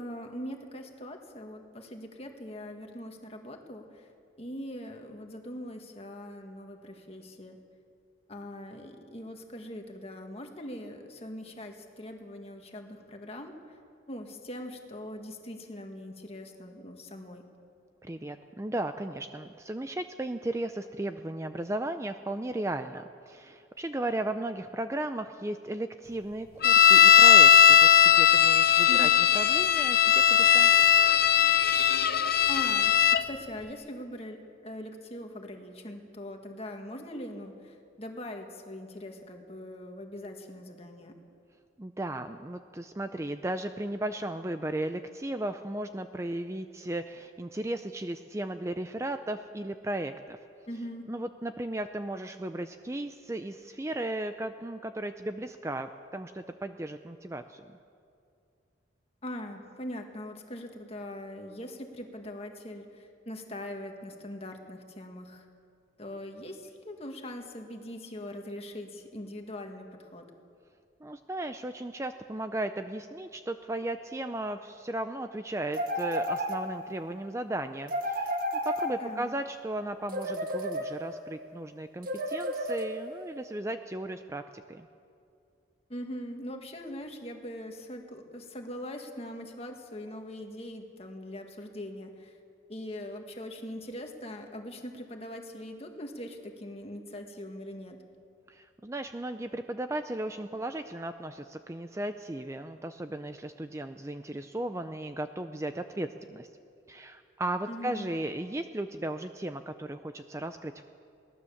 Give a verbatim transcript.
У меня такая ситуация, вот после декрета я вернулась на работу и вот задумалась о новой профессии. А, и вот скажи тогда, можно ли совмещать требования учебных программ, ну, с тем, что действительно мне интересно, ну, самой? Привет. Да, конечно. Совмещать свои интересы с требованиями образования вполне реально. Вообще говоря, во многих программах есть элективные курсы и проекты, вот где ты можешь выбирать направление себе по душе. А, а, кстати, а если выбор э, элективов ограничен, то тогда можно ли, ну, добавить свои интересы как бы в обязательное задание? Да, вот смотри, даже при небольшом выборе элективов можно проявить э, интересы через темы для рефератов или проектов. Ну Мгм. вот, например, ты можешь выбрать кейс из сферы, ко- ну, которая тебе близка, потому что это поддержит мотивацию. А, понятно. А вот скажи тогда, если преподаватель настаивает на стандартных темах, то есть ли ну, шанс убедить его разрешить индивидуальный подход? Ну, знаешь, очень часто помогает объяснить, что твоя тема все равно отвечает э, основным требованиям задания. Ну, попробуй Ага. показать, что она поможет глубже раскрыть нужные компетенции, ну или связать теорию с практикой. Мгм. Ну, вообще, знаешь, я бы согл- соглалась на мотивацию и новые идеи там для обсуждения. И вообще очень интересно, обычно преподаватели идут навстречу таким инициативам или нет? Ну, знаешь, многие преподаватели очень положительно относятся к инициативе, вот особенно если студент заинтересован и готов взять ответственность. А вот скажи, Мгм. есть ли у тебя уже тема, которую хочется раскрыть?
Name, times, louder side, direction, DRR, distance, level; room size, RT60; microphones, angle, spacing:
voice 1, 0.0-4.1 4.4-7.6 8.3-13.5 14.1-17.4 28.9-29.1 32.5-41.1 50.7-51.1 59.2-65.5 66.0-70.2 79.0-79.3 85.9-92.3 92.7-98.0 107.7-108.1, left 1 dB, 30° left, 3 dB, 1.8 m, -41 dB
voice 2, 18.0-30.7 41.8-50.4 51.1-57.7 71.0-78.4 78.6-84.9 98.5-106.5 106.9-110.9, right 1 dB, 15° right, 8 dB, 0.5 m, -35 dB
sound 1, 26.6-33.2, left 9 dB, 50° left, 0.7 m, -19 dB
sound 2, 75.7-77.0 77.9-79.4 80.1-81.3 82.0-83.2, equal, 45° right, 1.5 m, -32 dB
22.5 x 17.5 x 7.2 m, 2.4 s
head